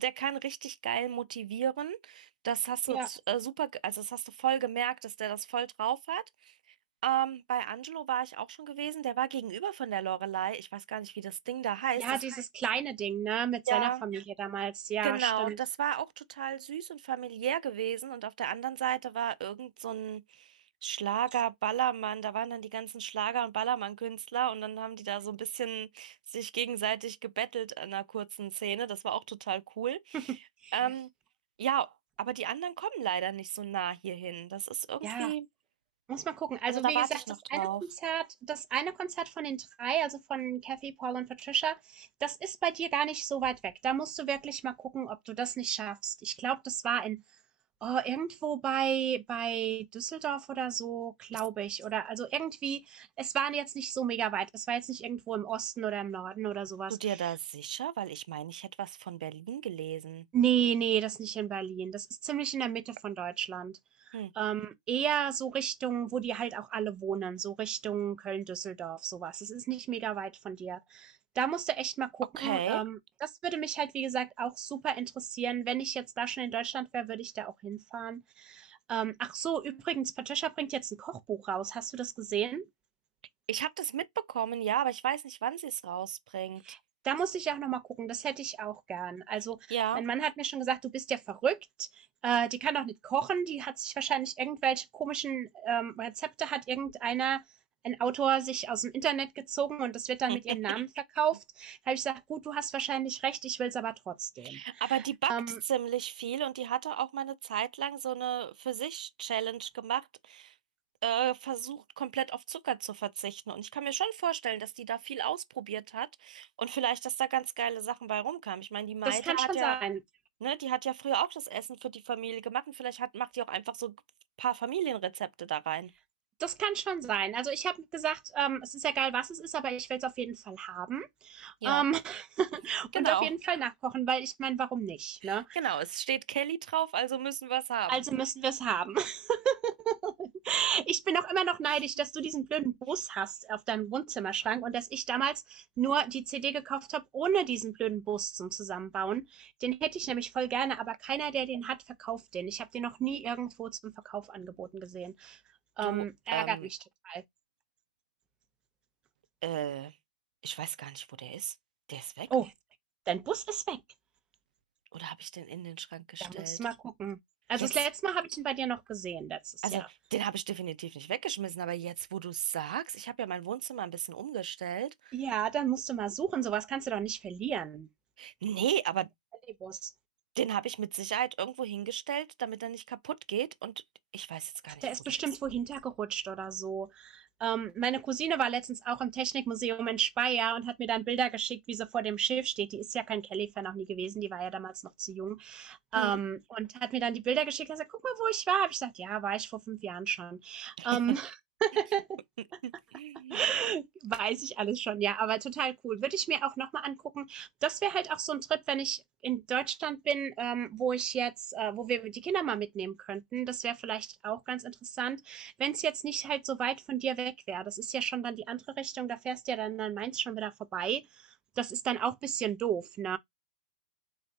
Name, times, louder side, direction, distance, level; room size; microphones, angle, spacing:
voice 1, 0.0-6.2 7.0-12.1 13.7-14.0 15.0-20.2 20.8-30.4 30.7-31.1 31.6-31.9 32.2-35.5 36.7-37.8 51.3-51.4 56.9-60.2 64.1-64.3 72.4-72.8 83.5-86.6 89.7-90.0 100.3-100.4 104.4-105.3 105.7-110.5 111.0-119.8 120.4-123.9 124.4-125.9 131.6-131.8 132.9-133.3 135.2-138.0 155.8-156.0 156.3-156.7 159.4-159.9 160.4-161.5 161.9-162.3 164.9-166.6 167.6-167.7 169.6-169.8 170.1-175.1 178.2-179.1 180.4-183.7 184.1-185.1 195.9-196.2 200.8-201.2 202.6-203.4, right 10 dB, 75° right, 0.5 m, -33 dB
voice 2, 12.0-15.6 30.1-30.2 30.6-30.7 35.0-35.3 36.1-37.2 37.5-47.2 47.8-57.2 60.3-63.8 64.1-82.7 86.7-86.8 87.0-89.6 89.9-97.4 97.8-100.9 101.2-105.0 105.3-105.6 119.1-120.0 126.4-135.5 137.9-155.4 155.8-156.8 157.0-157.2 162.3-162.5 163.1-163.8 166.2-167.2 167.5-169.5 169.8-169.9 175.1-177.9 179.6-179.9 184.7-194.7 195.0-201.3 201.6-202.2 203.3-221.0 221.6-223.2, right 9 dB, 20° right, 0.4 m, -33 dB
3.9 x 3.3 x 2.6 m
hypercardioid pair, 145°, 4 cm